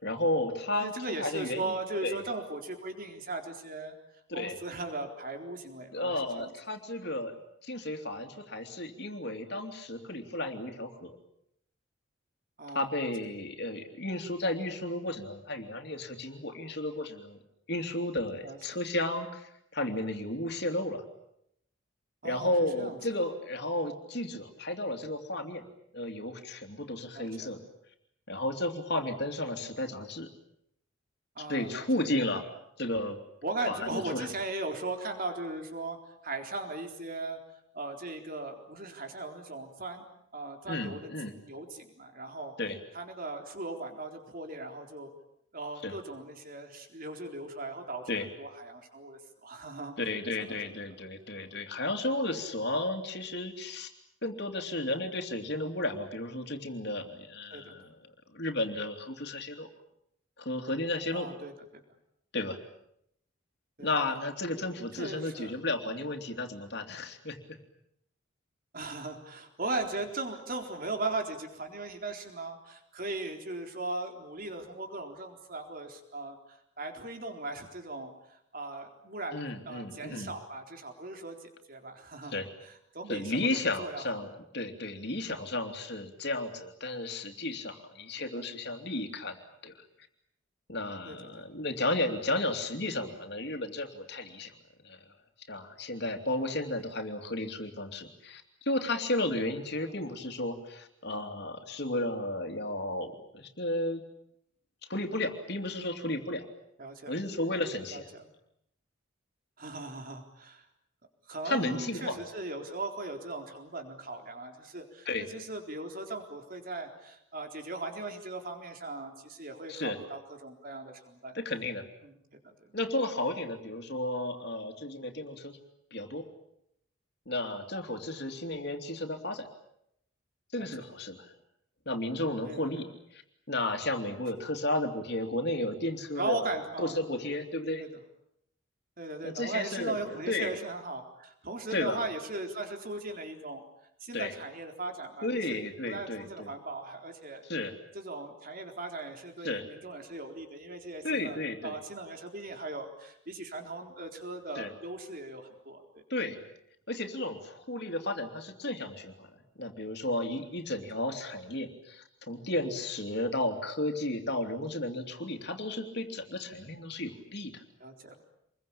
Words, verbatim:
然后它对，这个也出台的原因是说就是说对。政府去规定一下这些公司对。它的排污行为吗？是这呃，样吗？它这个净水法案出台是因为当时克利夫兰有一条河它啊，了解。被，呃，运输在运输的过程中，它有一辆列车经过，运输的过程中，运输的了解。车厢，它里面的油污泄漏了。然哦，是这后这样子。个然后记者拍到了这个画面，呃，油全部都是了解。黑色的，然后这幅画面登上了时代杂志。所以啊，了解。促进了这个我感觉法案的出台。我之前也有说看到就是说海上的一些，呃，这个不是海上有那种钻呃，钻油的井嗯嗯。油井嘛，然后对。它那个输油管道就破裂，然后就呃，各是。种那些石油就流出来，然后导致很多对。海洋生物的死亡，对是对对对这样的。对对对，海洋生物的死亡其实更多的是人类对水间的污染吧，比如说最近的，呃，对的对的。日本的核辐射泄漏，核核电站泄漏，啊，对的对的。对吧？对的对的，那那这个政府自身都解决确实是。不了环境问题，那怎么办？我感觉政政府没有办法解决环境问题，但是呢，可以就是说努力地通过各种政策啊，或者是，呃，来推动来这种，呃，污染，呃，嗯嗯减少吧，嗯。至少不是说解决吧，对，总对，比什么理都不做想上要好的。对对，理想上是这样子，但是实际上一切都是向利益看的，对吧？那对的对的。那讲讲讲讲实际上吧，那日本政府太理想了，呃，像现在包括现在都还没有合理处理方式。最后它泄漏的原因其实并不是说，呃，是为了要呃，处理不了，并不是说处理不了，了解了，而是说为了省钱。了解了。可它能能确实净化。是有时候会有这种成本的考量啊，就是尤其对。是比如说政府会在，呃，解决环境问题这个方面上，其实也会考虑到是。各种各样的成本。那肯定的。嗯，对的对的。那做得好一点的，比如说，呃，最近的电动车比较多，那政府支持新能源汽车的发展，这个了解。是个好事吧，那民众能获利。对的对的。那像美国有特斯拉的补贴，国内有电车然后我感的购车补贴，对不对？对的。对的对的，那这些我感觉新能源普是及确实是很对。好，同时的话对的。也是算是促进了一种新的产业的发展吧，就是对对不但促进了环对对。保，还而且这是。种产业的发展也是对民众是。也是有利的，因为这些新的对对呃，新能源对。车毕竟还有比起传统的车的优是。势也有很多，对的。对，而且这种互利的发展它是正向循环。那比如说一一整条产业链，从电池到科技到人工智能的处理，它都是对整个产业链都是有利的。了解了。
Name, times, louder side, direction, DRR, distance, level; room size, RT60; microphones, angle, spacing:
voice 1, 0.0-0.9 1.2-1.7 2.0-2.2 4.3-4.6 5.9-7.3 7.6-11.2 12.7-17.4 17.7-21.0 22.2-25.6 25.9-27.6 28.3-30.3 31.5-32.5 32.8-33.2 33.7-34.3 40.7-41.3 42.6-42.8 45.8-45.9 48.1-48.3 50.0-53.9 54.2-58.0 58.3-59.7 60.4-61.3 62.3-62.6 63.8-67.6 79.3-80.3 82.3-82.5 83.1-89.4 89.6-89.7 90.7-94.5 94.8-95.0 95.5-104.0 104.9-106.4 107.1-108.0 111.4-112.2 115.0-115.2 119.7-120.0 121.3-121.8 122.7-125.6 125.9-126.2 127.3-129.5 130.5-131.3 131.9-132.9 133.1-133.2 133.5-136.5 136.8-137.8 139.2-140.6 141.7-142.0 144.1-144.3 145.2-146.5 147.4-147.7 149.4-149.6 151.0-151.7 154.5-154.7 156.1-156.4 156.9-159.3 159.6-167.6, left 1 dB, 55° left, 5 dB, 3.0 m, -33 dB
voice 2, 0.8-4.0 4.3-6.5 12.6-13.1 18.4-18.8 22.2-23.0 27.1-27.5 31.4-31.9 33.4-36.0 36.2-37.4 37.7-40.0 40.3-41.1 41.4-42.5 42.9-45.1 45.5-50.0 50.5-50.7 57.5-57.9 61.1-61.8 63.8-63.9 65.0-65.5 68.7-84.1 88.2-88.4 91.1-91.3 96.3-96.5 99.8-99.9 106.8-107.2 107.9-108.2 109.6-110.6 111.3-121.3 122.0-122.7 128.2-128.4 130.6-130.7 132.4-132.7 136.2-137.0 137.8-137.9 139.0-143.6 144.0-145.6 145.8-147.4 147.9-156.0 167.8-168.2, right 2 dB, 45° right, 4 dB, 4.0 m, -38 dB
27.5 x 22.5 x 8.7 m, 0.76 s
head